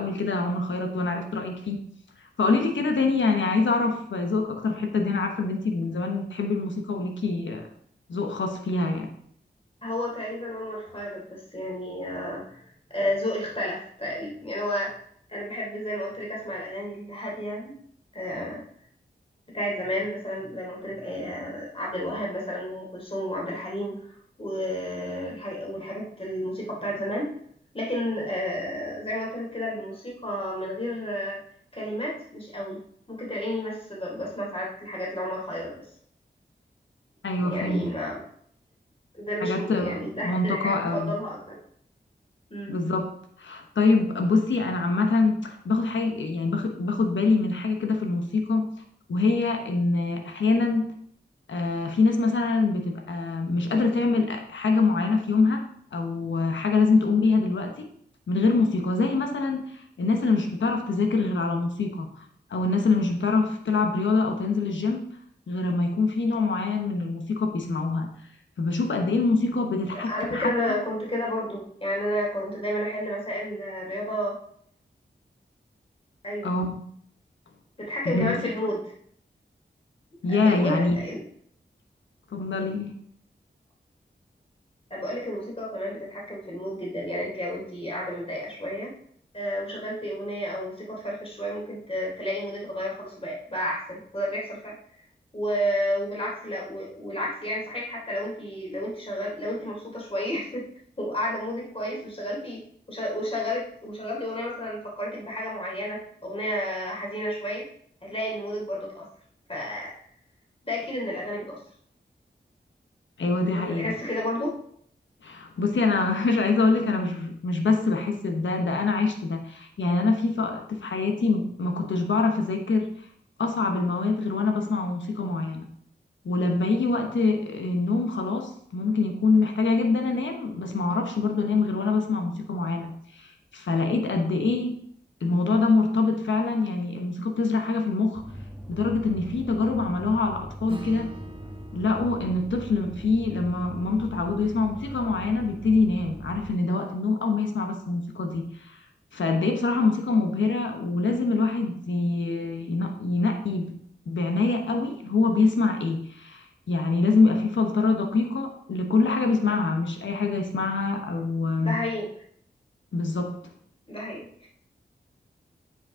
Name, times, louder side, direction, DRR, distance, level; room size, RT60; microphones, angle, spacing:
voice 1, 0.0-1.8 2.4-7.6 8.1-9.1 37.2-37.9 39.4-41.2 42.7-43.1 43.4-48.7 49.1-50.9 51.5-55.6 55.9-57.9 58.3-62.2 62.5-65.1 65.5-68.1 68.6-70.8 76.4-76.8 78.0-78.4 80.2-81.0 82.3-83.0 113.2-113.9 115.2-122.9 123.4-125.7 126.2-134.7 135.2-138.2 138.7-141.1 141.7-148.8 149.1-153.7 154.1-161.8 162.9-163.4, left 3 dB, 90° left, 4 dB, 1.1 m, -25 dB
voice 2, 9.8-15.0 15.3-17.7 18.1-18.6 19.5-24.1 24.4-27.3 27.7-31.4 31.7-32.8 33.1-35.9 37.4-38.2 39.2-41.6 42.5-42.8 69.9-74.4 76.2-76.5 77.8-78.8 80.4-81.2 84.9-88.9 89.3-94.7 95.3-100.6 101.0-102.6 102.9-107.6 108.0-109.1 109.5-109.9 110.6-111.6 113.5-114.5 161.6-162.1 163.9-164.5, equal, 30° left, -3 dB, 3.1 m, -31 dB
sound 1, 138.1-146.5, equal, 5° right, 1.1 m, -41 dB
Acoustic guitar / Strum, 140.7-145.5, right 2 dB, 25° right, 1.3 m, -45 dB
9.1 x 5.5 x 3.7 m, 0.64 s
cardioid pair, 40°, 19 cm